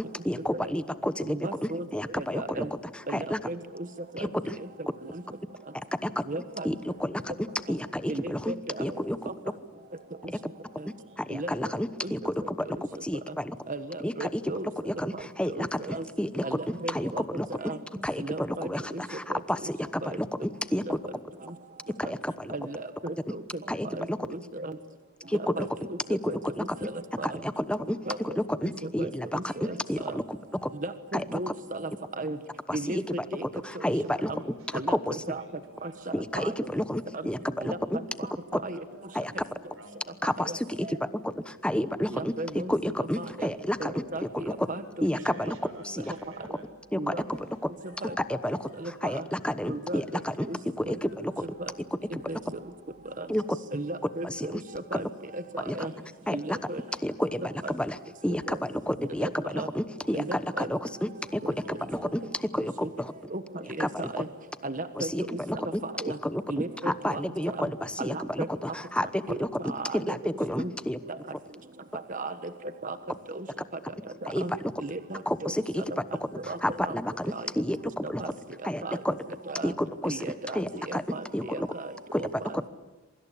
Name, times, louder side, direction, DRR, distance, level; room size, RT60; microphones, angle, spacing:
voice 1, 0.2-2.7 3.1-3.4 4.2-4.6 6.0-6.2 6.6-8.5 8.8-9.3 10.3-10.4 10.8-13.6 14.0-14.4 14.8-16.4 16.9-17.5 18.0-21.0 22.0-22.5 23.7-24.2 25.3-25.7 26.1-26.9 27.2-30.7 31.1-31.4 32.7-33.0 33.4-34.3 34.9-35.2 36.1-38.0 38.5-38.6 39.1-39.3 40.2-40.7 41.2-42.3 42.7-44.0 44.3-44.7 45.0-45.6 45.9-46.0 46.9-47.4 48.3-50.5 50.8-51.3 52.1-52.2 53.3-53.4 54.2-54.6 54.9-55.1 55.6-55.9 56.3-56.6 57.0-63.1 63.8-64.1 65.0-65.8 66.1-66.4 66.8-71.0 74.3-74.6 75.3-76.0 76.3-78.3 78.6-79.2 79.6-80.3 80.5-81.0 81.3-81.7 82.1-82.2 82.5-82.6, equal, 5° left, 12 dB, 1.0 m, -31 dB
voice 2, 1.2-1.9 2.2-2.7 3.1-3.9 4.1-4.3 6.3-6.7 8.1-8.8 11.3-11.5 12.0-12.1 13.7-14.7 15.1-15.2 15.5-16.0 16.4-17.2 17.6-17.8 18.2-19.0 19.3-19.4 20.0-20.2 20.9-21.1 22.0-22.1 22.5-23.4 23.9-24.1 24.3-24.8 25.3-26.0 26.3-26.4 26.8-27.4 28.1-28.2 29.0-29.7 30.0-30.2 30.8-31.9 32.2-32.4 32.7-33.0 33.3-33.5 33.7-33.8 34.3-34.4 34.7-35.4 35.8-36.5 37.1-37.2 37.6-37.7 38.2-38.3 38.6-38.8 40.5-40.6 40.8-40.9 42.1-42.7 43.2-43.5 44.1-45.1 47.0-47.2 48.0-48.1 48.8-49.2 49.7-50.0 50.5-50.6 50.9-51.0 51.6-51.7 52.3-52.4 53.2-53.3 53.7-55.0 55.3-55.9 56.3-56.8 57.6-57.7 58.5-58.6 59.2-59.3 59.6-59.7 60.1-60.7 61.7-61.8 63.3-63.4 63.7-64.3 64.6-66.2 66.5-67.2 67.5-67.7 68.0-68.5 69.0-70.1 70.6-70.7 72.1-72.3 72.8-73.0 73.3-73.5 74.2-74.5 74.8-75.5 76.5-76.6 76.8-76.9 77.3-77.5 78.2-78.3 78.8-79.0 79.5-79.7 80.0-81.9 82.2-82.7, right 2 dB, 35° right, 10 dB, 1.4 m, -35 dB
voice 3, 6.9-8.1 10.0-10.1 11.0-11.5 11.8-11.9 18.6-19.0 20.6-20.9 22.2-22.3 33.6-34.8 35.3-36.7 38.7-39.1 39.6-40.9 43.6-44.5 45.0-46.7 47.0-47.8 55.8-57.6, right 1 dB, 70° right, 8 dB, 5.4 m, -53 dB
sound 1, 34.4-53.5, left 3 dB, 75° left, 4.2 m, -56 dB
27.5 x 24.5 x 8.6 m, 1.1 s
head